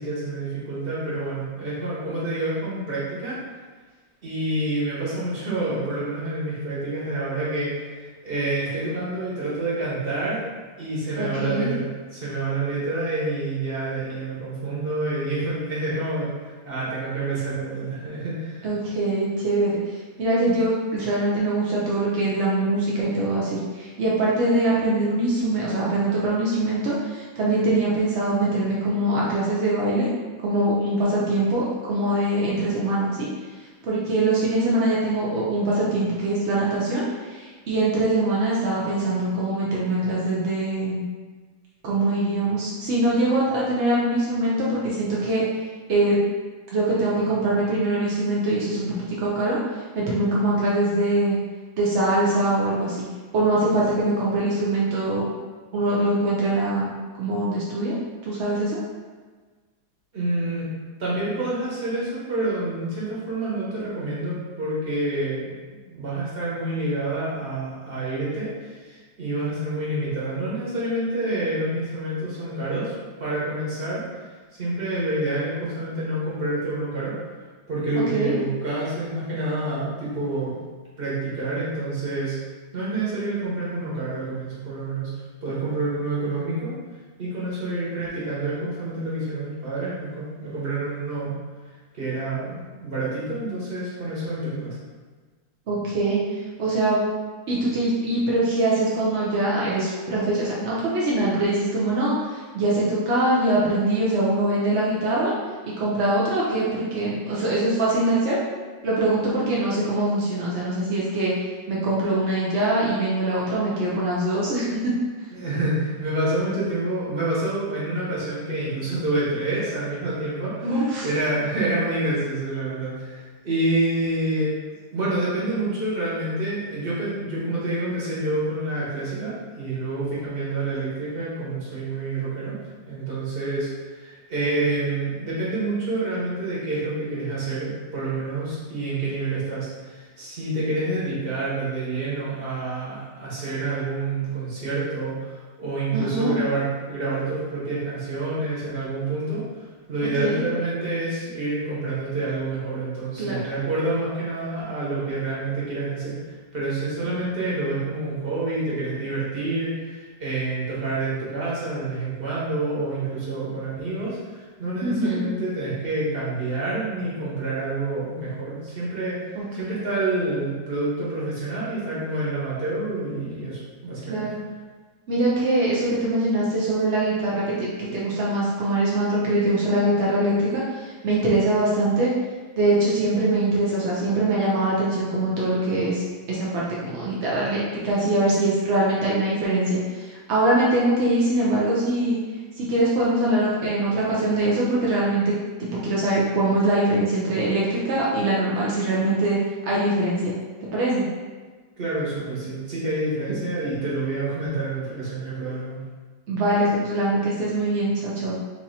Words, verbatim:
ya se me dificulta, pero bueno, es co- como te digo, es con práctica y me pasa mucho, por lo menos en mis prácticas de ahora, que eh, estoy tocando y trato de cantar y se me va Ok. la letra. Se me va la letra y ya de ahí ya me confundo y es como, ah, tengo que empezar de vuelta. Ok, chévere. Mira que yo realmente me gusta todo lo que es la música y todo así. Y aparte de aprender un instrumento, o sea, aprender a tocar un instrumento, también tenía pensado meterme como a clases de baile, como un pasatiempo, como de entre semanas, ¿sí? Porque los fines de semana ya tengo o- un pasatiempo que es la natación y entre semana estaba pensando en cómo meterme a clases de, ¿cómo diríamos? Si no llego a, a tener algún instrumento, porque siento que eh, creo que tengo que comprarme primero el instrumento y eso es un poquitico caro, meterme como a clases de, de salsa o algo así. O no hace falta que me compre el instrumento, uno lo encuentra en la, como donde estudia. ¿Tú sabes eso? Mm, también puedes hacer eso, pero en cierta forma no te recomiendo porque vas a estar muy ligada a, a irte y vas a ser muy limitada. No necesariamente los instrumentos son caros. Para comenzar, siempre lo ideal es justamente no comprarte uno caro, porque lo Ok, que buscas es más que nada tipo practicar, entonces no es necesario que compres uno caro al comienzo, por lo menos. Puedes comprar uno económico y con eso ir practicando. Es justamente lo que hicieron mis padres. Me, com- me compraron uno que era baratito, entonces con eso ya me basta. ok. O sea, ¿y tú tienes, y pero qué haces cuando ya eres profesional? O sea, no profesional, pero dices como no, ya sé tocar, ya aprendí, o sea, uno vende la guitarra y compra otra o qué, porque o sea, eso es fácil de hacer. Lo pregunto porque no sé cómo funciona, o sea, no sé si es que me compro una y ya y vendo la otra o me quedo con las dos. Me pasó mucho tiempo, me pasó en una ocasión que incluso tuve tres al mismo tiempo. Uf, Era, era muy gracioso, la verdad. Y bueno, depende mucho realmente. Yo, pe- yo, como te digo, empecé yo con la clásica y luego fui cambiando a la eléctrica como soy muy rockero. Entonces, em, depende mucho realmente de qué es lo que querés hacer, por lo menos, y en qué nivel estás. Si te querés dedicar de lleno a hacer algún concierto o incluso ajá, grabar, grabar tus propias canciones en algún punto, lo ok, ideal realmente es ir comprándote algo mejor, entonces, de claro. acuerdo más que nada a lo que realmente quieras hacer. Pero si solamente lo ves como un hobby, te querés divertir, en tocar en tu casa de vez en cuando o incluso con amigos, no Ujú, necesariamente tenés que cambiar ni comprar algo mejor. Siempre, ok, siempre está el producto profesional y está como el amateur y eso, básicamente. claro. Mira que eso que tú mencionaste sobre la guitarra, que te, que te gusta más, como eres más rockero y te gusta la guitarra eléctrica, me interesa bastante. De hecho, siempre me interesa, o sea, siempre me ha llamado la atención como todo lo que es esa parte como guitarra eléctrica, así a ver si es realmente hay una diferencia. Ahora me tengo que ir, sin embargo, si, si quieres podemos hablar ot- en otra ocasión de eso, porque realmente tipo quiero saber cómo es la diferencia entre eléctrica y la normal, si realmente hay diferencia. ¿Te parece? Claro, súper sí. Sí que hay diferencia y te lo voy a comentar en otra ocasión, no hay problema. Vale, Solano, que estés muy bien. Chao, chao.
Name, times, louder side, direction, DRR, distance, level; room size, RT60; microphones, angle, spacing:
voice 1, 0.0-3.4 4.2-10.4 10.8-18.6 60.1-60.7 61.0-72.9 73.2-74.0 74.6-77.1 77.7-80.6 81.0-82.4 82.7-86.7 87.2-91.3 91.9-94.7 115.3-132.5 132.8-156.2 156.5-169.2 169.5-174.3 201.8-205.8, right 2 dB, 35° right, -8 dB, 1.3 m, -28 dB
voice 2, 11.2-11.7 18.6-30.1 30.4-33.3 33.8-41.0 41.8-45.4 45.9-46.2 46.7-49.6 49.9-51.4 51.8-53.1 53.3-55.3 55.7-58.0 58.2-58.7 78.1-78.3 95.7-96.2 96.6-97.1 97.5-105.3 105.6-108.4 108.8-111.3 111.7-114.9 120.6-121.1 145.9-146.3 150.2-150.4 153.2-153.4 164.8-165.2 169.4-169.5 174.1-174.4 175.1-182.1 182.6-186.0 186.3-192.2 192.6-195.3 195.6-199.4 199.6-200.3 200.7-201.1 206.3-208.3, right 1 dB, 75° right, -6 dB, 0.6 m, -23 dB
3.6 x 2.8 x 4.0 m, 1.4 s
omnidirectional pair, 2.1 m